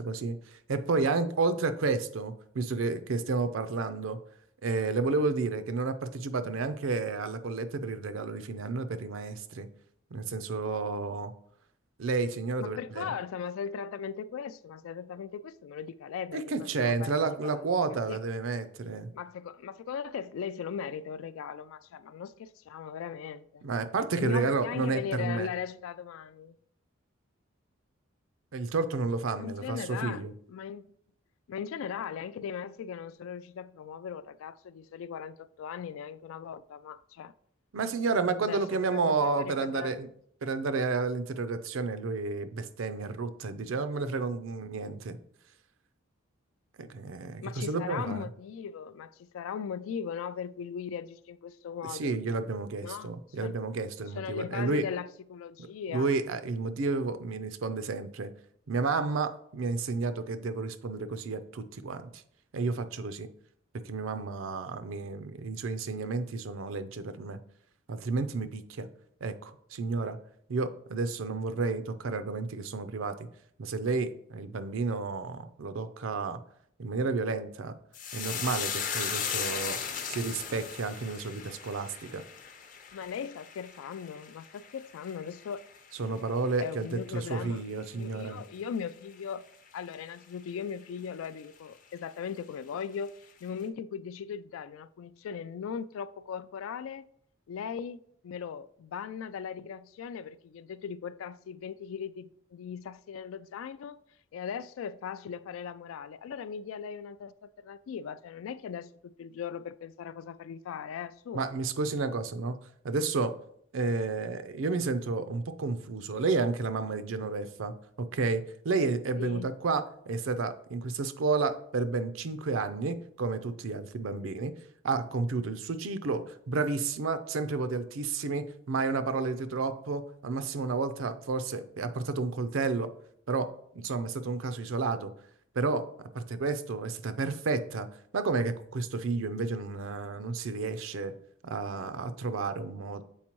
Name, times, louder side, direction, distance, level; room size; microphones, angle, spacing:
voice 1, 0.0-4.2 4.6-9.7 10.1-11.3 12.0-13.1 16.3-19.1 23.6-25.5 28.5-30.3 37.7-40.1 40.4-45.2 46.8-48.3 51.9-54.9 55.6-58.3 58.7-62.2 62.5-63.3 63.8-67.4 67.9-68.9 69.2-70.2 70.5-73.3 73.6-76.4 76.8-77.8 78.1-79.8 80.1-82.2 86.0-88.4 111.3-112.6 112.8-113.3 113.7-124.5 124.8-132.9 133.3-135.1 135.5-137.9 138.1-141.1 141.4-143.0, right 4 dB, 80° right, 0.5 m, -31 dB
voice 2, 12.6-17.1 17.4-17.6 18.1-18.2 19.1-23.7 24.2-26.6 29.4-30.9 31.5-37.3 38.4-39.9 47.4-52.2 52.8-53.1 53.4-53.6 54.2-56.1 82.9-85.6 86.5-87.6 88.0-89.4 89.7-97.1 97.5-104.0 104.3-111.4 119.2-119.5, left 7 dB, 80° left, 0.3 m, -38 dB
sound 1, 77.9-86.6 86.9-87.5 87.8-88.0, left 7 dB, 40° left, 0.6 m, -37 dB
7.2 x 4.3 x 3.0 m
head